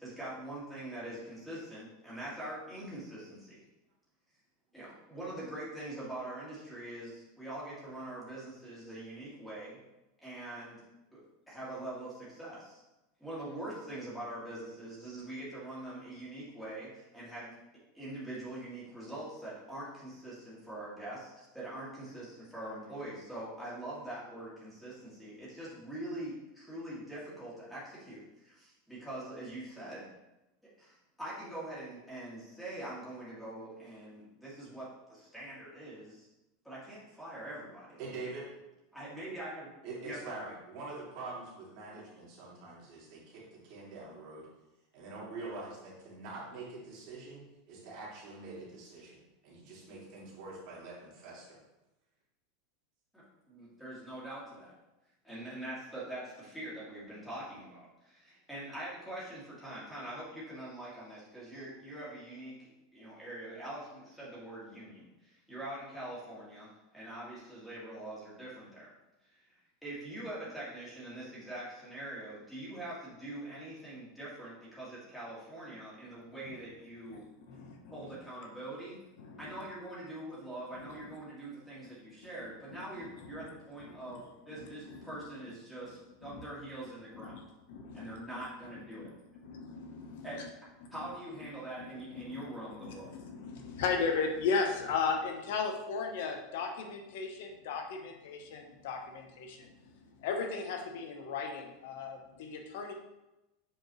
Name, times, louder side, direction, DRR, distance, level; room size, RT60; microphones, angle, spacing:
voice 1, 0.0-3.6 4.7-9.8 10.2-10.8 11.1-11.2 11.5-12.8 13.2-17.6 17.9-30.1 30.8-36.3 36.6-38.0 38.9-39.7 40.0-40.2 53.1-54.7 55.2-68.9 69.8-77.3 77.9-79.0 79.4-87.4 87.9-89.1 90.2-90.4 90.9-93.1, right 1 dB, ahead, -9 dB, 2.4 m, -44 dB
voice 2, 38.0-38.5 39.8-44.5 44.9-47.4 47.7-51.6, right 3 dB, 50° right, -5 dB, 2.4 m, -45 dB
voice 3, 77.5-78.0 79.2-79.5 81.0-81.1 83.2-83.5 83.8-84.2 84.5-85.1 85.8-85.9 86.2-86.5 87.1-87.4 87.7-88.2 89.0-89.1 89.4-90.5 90.8-91.0 92.1-92.5 92.8-99.7 100.2-102.9, left 5 dB, 70° left, 3 dB, 1.0 m, -36 dB
7.6 x 4.8 x 3.1 m, 0.96 s
supercardioid pair, 160°, 0 cm